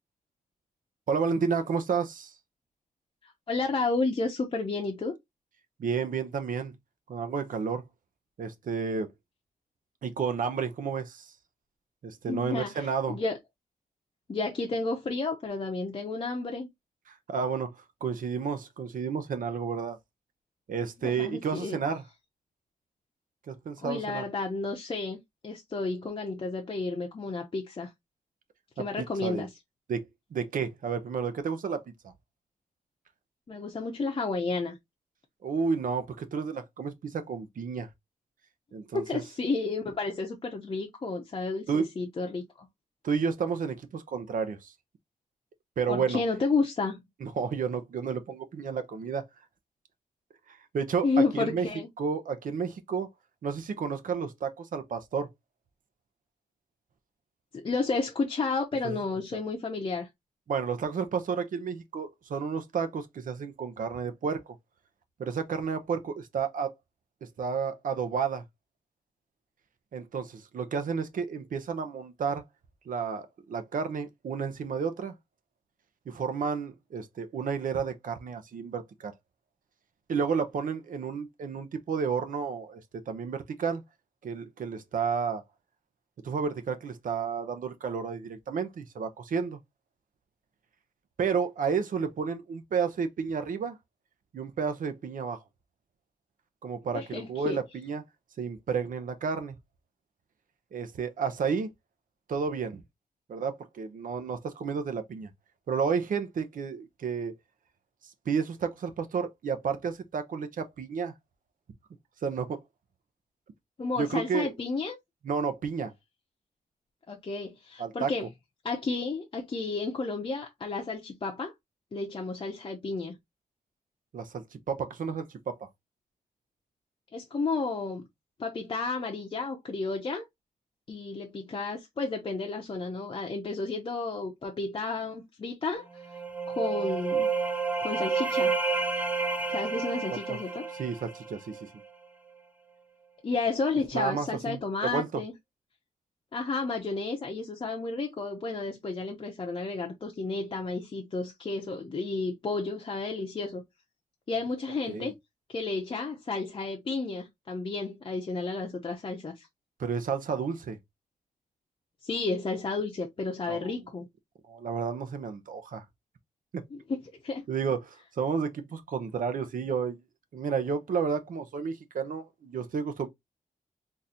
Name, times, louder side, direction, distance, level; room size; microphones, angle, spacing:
voice 1, 1.1-2.3 5.8-6.8 7.1-7.8 8.4-9.1 10.0-11.3 12.0-13.2 17.1-20.0 20.7-22.0 23.5-24.2 29.0-29.5 29.9-30.0 30.3-32.1 35.4-37.9 38.7-39.2 41.7-41.9 43.0-44.7 45.8-46.2 47.2-49.2 50.5-51.7 52.0-53.1 53.4-55.3 58.8-59.0 60.5-64.4 65.2-66.7 67.4-68.4 69.9-72.4 72.9-75.1 76.1-79.1 80.1-83.8 84.2-85.4 86.2-89.6 91.2-93.8 94.3-95.4 96.6-98.0 98.4-99.6 100.7-101.7 102.3-102.8 103.3-105.3 105.7-107.4 108.3-111.1 112.2-112.6 114.0-114.5 115.2-115.9 117.8-118.1 124.1-125.7 140.3-140.4 140.8-141.7 143.9-145.1 154.9-155.1 159.8-160.8 163.5-163.7 164.5-165.8 166.5-166.6 167.5-170.0 170.3-173.1, right 6 dB, 70° right, 0.7 m, -31 dB
voice 2, 3.2-5.2 12.3-13.4 14.3-16.7 21.0-21.8 23.8-27.9 28.8-29.5 33.5-34.8 38.9-42.7 45.9-47.0 51.0-51.9 57.5-60.1 96.9-97.6 113.8-115.0 117.1-118.3 118.6-121.5 121.9-123.2 127.1-128.1 128.4-130.2 130.9-136.0 136.5-137.3 137.8-138.5 139.5-140.6 143.2-145.3 146.3-153.6 154.3-155.1 155.5-159.5 162.0-164.1 166.7-167.4, left 3 dB, 35° left, 0.6 m, -32 dB
sound 1, 136.0-141.6, right 4 dB, 10° right, 0.8 m, -30 dB
3.8 x 2.6 x 2.7 m
wide cardioid pair, 140°, 15 cm